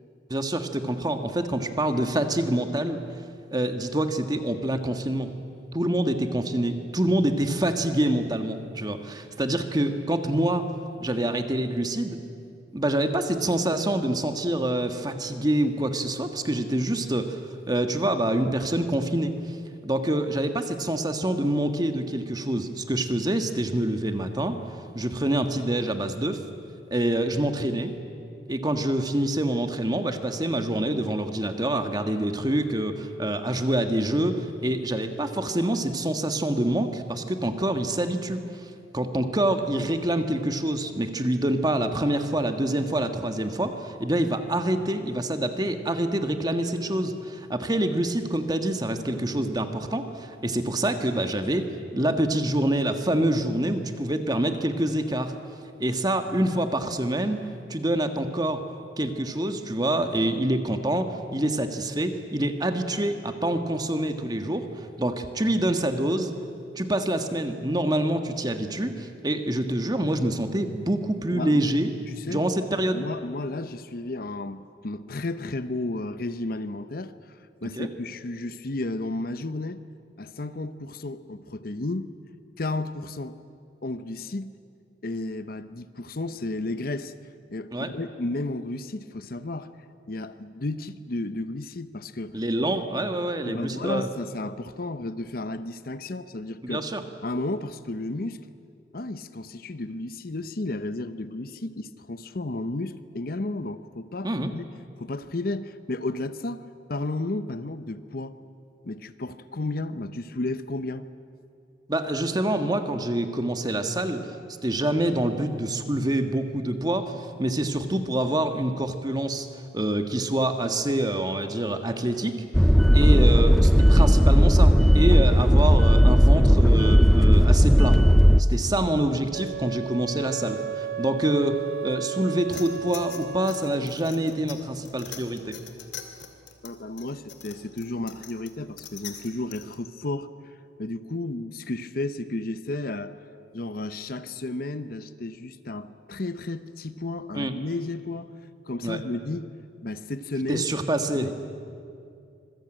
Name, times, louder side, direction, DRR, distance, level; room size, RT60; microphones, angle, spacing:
voice 1, 0.3-3.0 3.5-5.3 5.7-10.7 11.0-12.2 12.7-17.4 17.7-19.3 19.8-24.6 24.9-26.4 26.9-27.9 28.5-38.4 38.9-55.3 55.8-57.4 57.7-58.6 59.0-66.3 66.8-71.9 72.3-73.0 77.6-77.9 87.7-87.9 92.3-94.1 96.6-97.0 104.2-104.5 111.9-114.2 114.6-119.5 119.7-122.4 122.9-128.0 128.5-135.6 147.3-147.5 148.8-149.0 150.5-151.3, right 1 dB, 20° right, 7 dB, 1.6 m, -26 dB
voice 2, 71.3-71.6 72.1-72.5 72.9-79.8 80.2-82.1 82.6-83.4 83.8-84.5 85.0-87.1 87.5-89.7 90.1-92.4 93.5-96.8 97.2-98.4 98.9-104.7 105.0-108.3 108.8-111.1 136.6-140.3 140.8-143.2 143.5-148.3 148.7-149.5 149.8-150.6 151.1-151.3, left 2 dB, 55° left, 12 dB, 0.8 m, -33 dB
sound 1, 122.5-128.4, equal, ahead, 0.5 m, -16 dB
Wind instrument woodwind instrument, 129.3-133.8, right 8 dB, 55° right, 0.7 m, -33 dB
sound 2, 132.5-139.7, left 9 dB, 85° left, 2.7 m, -43 dB
25.5 x 21.5 x 9.0 m, 2.5 s
head